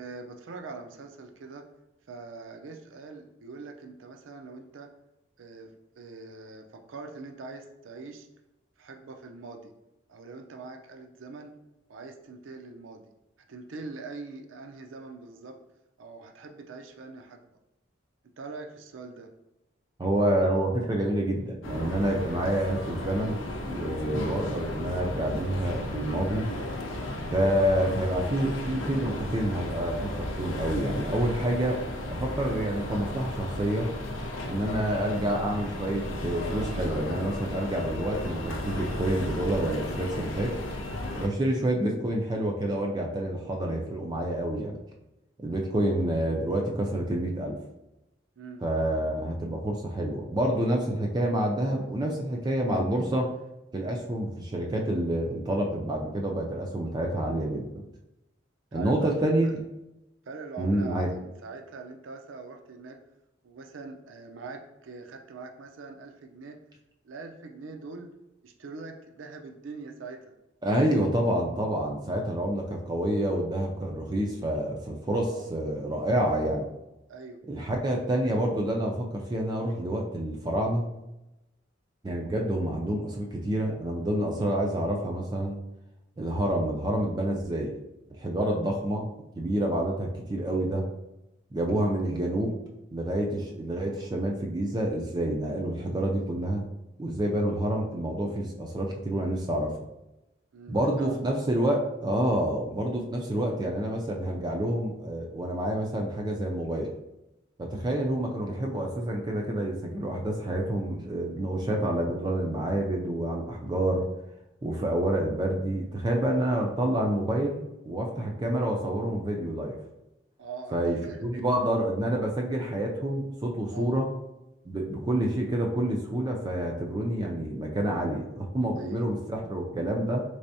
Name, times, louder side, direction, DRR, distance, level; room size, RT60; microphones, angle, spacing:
voice 1, 0.0-1.7 2.1-4.9 5.4-8.3 8.8-9.7 10.1-11.5 11.9-13.1 13.5-15.6 16.0-17.4 18.4-19.3 48.4-48.7 58.7-59.5 60.3-63.0 63.4-66.6 67.0-68.1 68.4-70.3 75.3-75.4 77.1-77.4 88.4-88.6 100.5-101.3 120.4-121.3 123.7-123.9 128.8-129.1, right 4 dB, 80° right, 4 dB, 0.5 m, -43 dB
voice 2, 20.0-23.4 23.7-26.5 27.3-31.8 32.1-33.9 34.4-40.6 41.2-44.8 45.4-47.6 48.6-53.3 53.7-57.8 58.7-59.6 60.6-61.1 70.6-76.7 77.5-80.9 82.0-85.6 86.2-87.7 88.1-89.1 89.4-90.9 91.5-92.6 92.9-96.6 97.0-99.7 100.7-106.9 107.6-114.0 114.6-119.8 120.7-124.1 124.7-130.2, right 1 dB, 20° right, 0 dB, 0.3 m, -28 dB
sound 1, 21.6-41.3, left 1 dB, 85° left, 0.6 m, -34 dB
3.4 x 3.3 x 2.7 m, 0.92 s
head